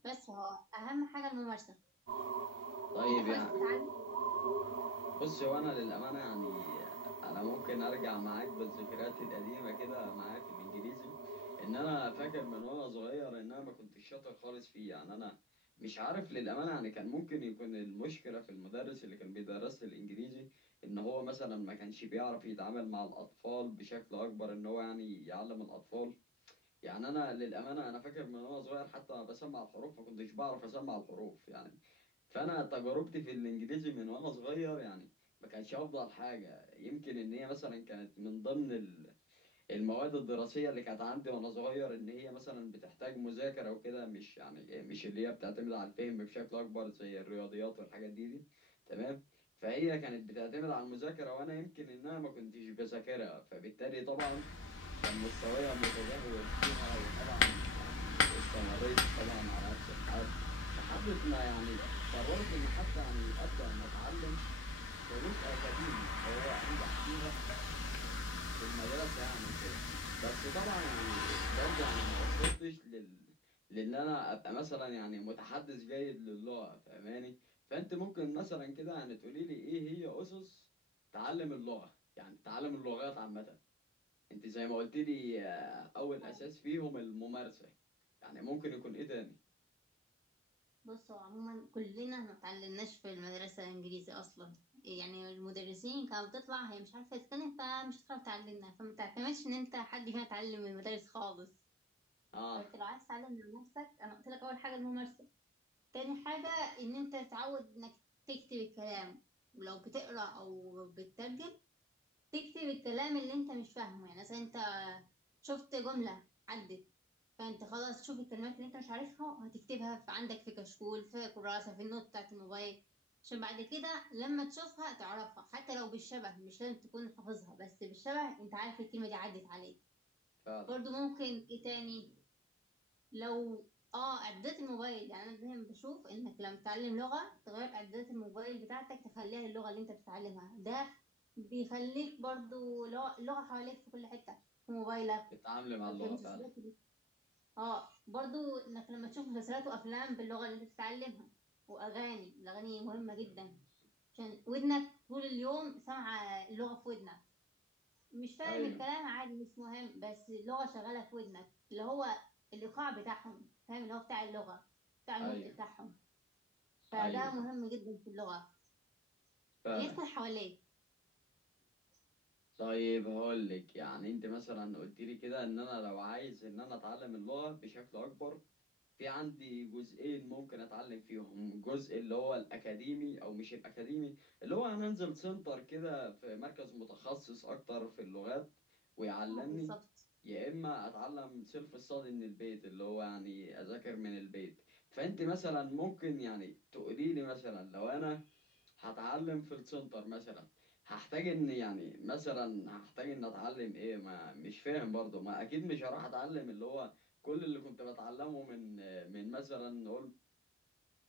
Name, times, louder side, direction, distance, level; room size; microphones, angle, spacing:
voice 1, 0.0-1.8 3.1-3.9 86.2-86.5 90.8-94.6 94.8-101.5 102.5-105.3 105.9-108.0 108.3-109.2 109.5-111.6 112.3-115.1 115.4-116.9 117.4-122.8 123.2-129.7 130.7-132.2 133.1-133.6 133.9-141.0 141.4-144.4 144.7-145.3 145.9-146.7 147.6-151.3 151.7-153.6 154.1-157.2 158.1-164.6 165.1-165.9 166.9-168.5 169.7-170.6 189.3-189.8, right 1 dB, 15° right, 0.6 m, -44 dB
sound 1, 2.1-12.6, right 4 dB, 70° right, 0.5 m, -42 dB
voice 2, 2.9-3.5 5.1-6.9 7.2-15.3 15.8-20.4 20.8-26.1 26.8-32.0 32.3-35.0 35.5-49.2 49.6-54.5 55.0-61.8 62.1-64.4 65.1-67.4 68.5-69.8 70.2-73.2 73.7-77.3 77.7-80.6 81.1-81.9 82.2-83.5 84.3-87.7 88.2-89.3 102.3-102.7 130.5-130.7 145.4-146.4 158.4-158.8 165.2-165.5 166.9-167.2 169.6-170.0 172.6-178.4 179.0-188.5 189.0-189.7 190.2-198.2 198.8-200.4 200.8-206.9 207.2-210.1, equal, 50° left, 1.4 m, -42 dB
sound 2, 54.2-72.5, left 3 dB, 85° left, 0.6 m, -38 dB
3.9 x 2.5 x 2.4 m
head